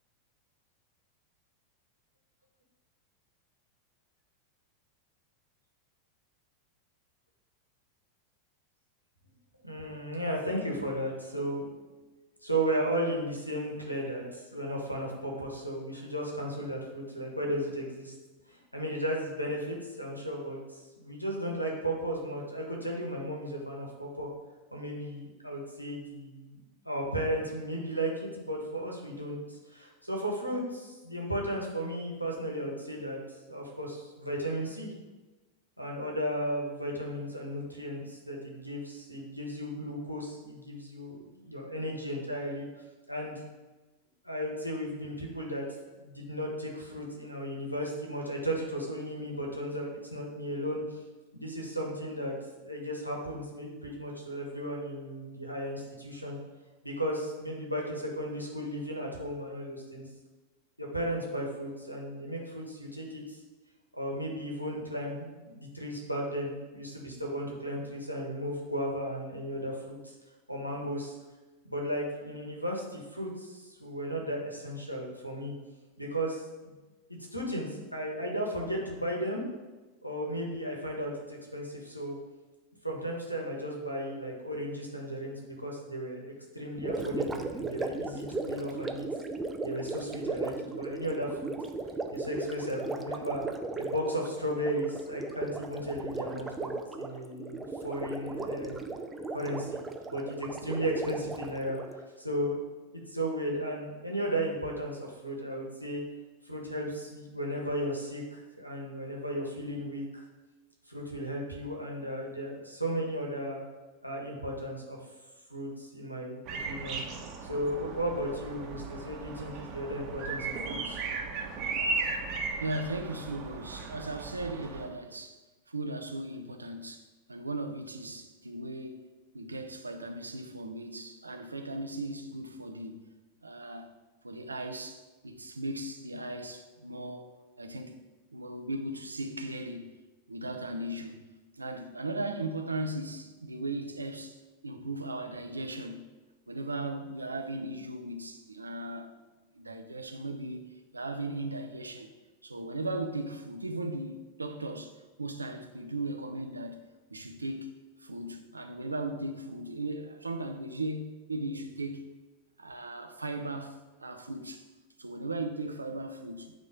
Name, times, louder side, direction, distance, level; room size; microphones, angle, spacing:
voice 1, 9.6-11.8 12.4-18.1 18.5-24.3 24.7-33.2 33.5-34.9 35.8-42.7 43.1-43.4 44.2-45.7 46.0-51.0 51.3-52.3 52.6-56.4 56.8-60.0 60.8-63.4 63.9-70.2 70.5-71.2 71.6-75.5 76.0-76.7 77.1-79.4 80.0-82.2 82.8-89.1 89.6-91.5 92.1-93.4 93.7-98.9 99.3-99.8 100.1-102.6 102.9-106.0 106.5-110.0 110.9-113.6 114.0-115.0 115.5-116.3 116.6-117.0 117.4-121.0, equal, 90° left, 1.4 m, -35 dB
Gurgling, 86.8-102.0, right 3 dB, 10° right, 0.5 m, -36 dB
sound 1, 116.5-124.9, right 4 dB, 40° right, 1.1 m, -36 dB
voice 2, 122.6-125.4 125.7-133.0 133.4-133.9 134.2-137.3 137.6-138.0 138.3-139.9 140.3-141.2 141.6-144.4 144.6-146.0 146.5-149.1 149.5-150.6 150.9-152.1 152.4-154.9 155.2-156.8 157.1-157.7 158.0-162.1 162.6-164.6 165.0-166.5, right 2 dB, 80° right, 0.6 m, -37 dB
8.9 x 3.1 x 5.1 m
figure-of-eight pair, 90°, 0 cm